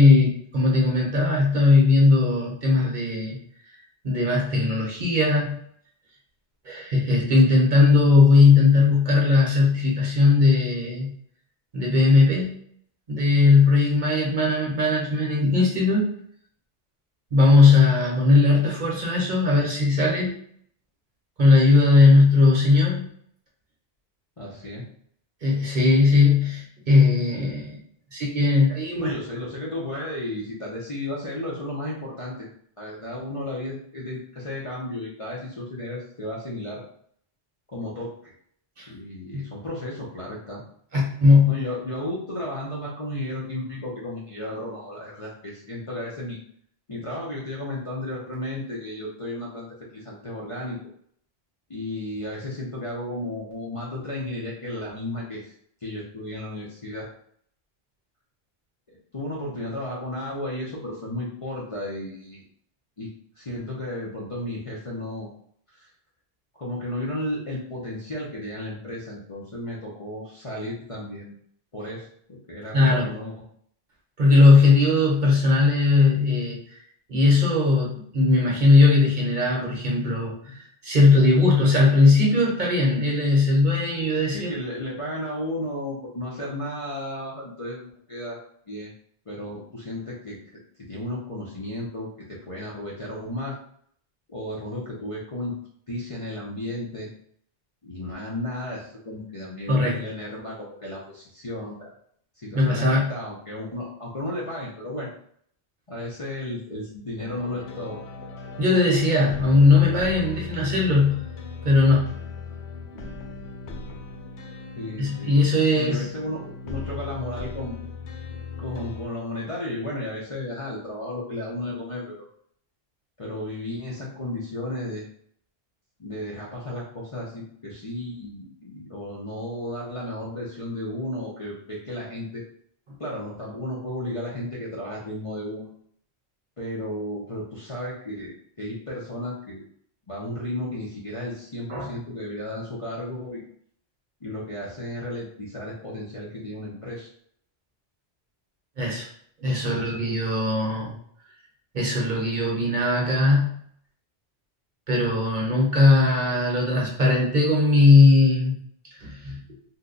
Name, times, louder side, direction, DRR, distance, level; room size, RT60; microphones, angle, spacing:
voice 1, 0.0-3.4 4.0-5.6 6.7-11.1 11.7-12.5 13.1-16.1 17.3-20.3 21.4-23.1 25.4-27.8 28.1-29.1 38.8-38.9 39.3-39.4 40.9-41.6 72.7-73.1 74.2-76.6 77.1-84.5 99.7-100.0 102.5-103.1 108.6-111.3 111.6-112.1 112.9-113.0 115.0-116.1 141.7-141.9 148.8-149.1 149.4-150.9 151.7-153.6 154.9-158.6 159.0-159.4, left 3 dB, 50° right, -3 dB, 0.9 m, -19 dB
voice 2, 24.4-24.9 29.0-32.5 32.8-36.8 37.7-38.3 38.9-40.6 41.5-46.4 46.9-50.8 51.7-55.5 55.8-57.1 59.1-62.4 63.0-63.1 63.4-65.3 65.8-65.9 66.5-71.4 71.7-73.3 80.4-80.5 84.3-88.4 88.7-88.9 89.3-90.6 90.9-93.6 94.3-95.5 95.9-97.1 97.8-101.9 102.4-105.1 105.9-108.0 114.8-115.4 115.8-117.8 118.6-122.2 123.2-125.1 126.0-132.4 133.0-135.7 136.6-139.6 140.1-143.4 144.2-147.1 149.4-150.0, left 1 dB, 35° left, -5 dB, 0.7 m, -33 dB
Float and Fly, 107.2-119.1, left 4 dB, 85° left, 0.9 m, -38 dB
2.8 x 2.2 x 3.7 m, 0.63 s
omnidirectional pair, 1.1 m